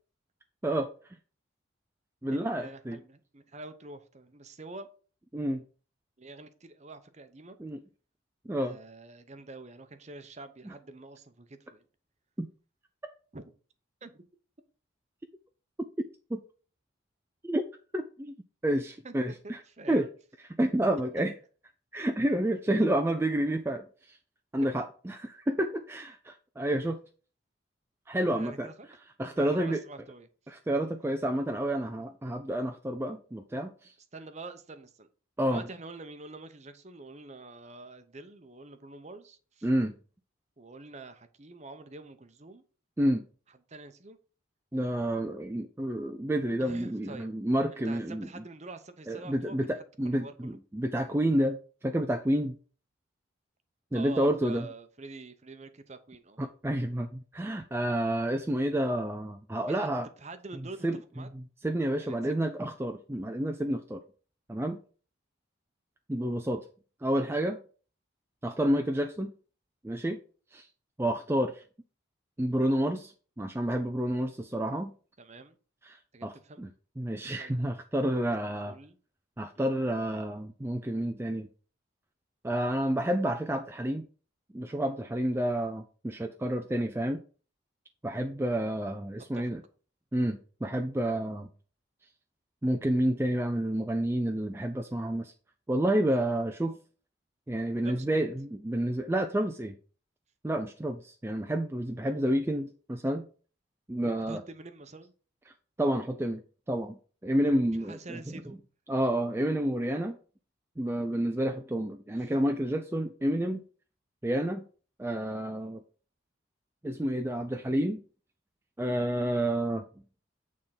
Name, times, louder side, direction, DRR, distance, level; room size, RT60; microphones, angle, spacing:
voice 1, 0.6-1.2 2.2-3.0 5.3-5.6 7.6-7.8 8.5-8.8 10.7-10.8 12.4-12.5 16.3-16.4 17.4-17.6 17.9-18.3 18.6-19.6 19.9-20.1 20.4-21.3 21.9-24.2 24.5-27.0 28.1-28.7 29.2-29.8 30.5-33.9 35.4-35.6 39.6-40.0 43.0-43.2 44.7-48.3 49.1-52.6 53.9-54.7 56.4-60.1 60.8-61.0 61.6-64.0 64.5-64.8 66.1-66.7 67.0-67.6 68.4-69.3 69.8-70.2 70.5-70.7 71.0-71.6 72.4-74.9 75.8-76.7 77.0-78.8 79.4-81.5 82.4-84.1 84.5-87.2 88.0-89.6 90.1-91.5 92.6-95.3 95.7-96.7 97.5-99.8 100.4-103.2 103.9-104.4 105.8-107.0 107.2-108.2 108.9-110.2 110.8-113.6 114.2-114.7 115.0-115.8 116.8-118.0 118.8-119.8, right 1 dB, 10° right, 5 dB, 0.4 m, -29 dB
voice 2, 2.3-4.9 6.2-7.6 8.6-11.9 13.3-13.4 14.0-14.2 19.0-19.1 19.4-20.1 21.2-21.3 28.3-28.7 29.3-30.5 34.1-35.1 35.4-39.7 40.6-42.6 43.7-44.2 46.6-47.3 47.7-49.6 50.0-50.6 53.9-56.4 59.7-61.3 62.0-62.5 75.2-75.6 76.1-76.6 77.4-77.6 78.4-79.0 79.6-79.7 81.3-81.4 89.3-89.5 97.8-98.1 104.0-105.1 107.7-108.6 112.2-112.3, right 3 dB, 35° right, 10 dB, 0.8 m, -46 dB
8.8 x 3.7 x 5.8 m, 0.39 s
head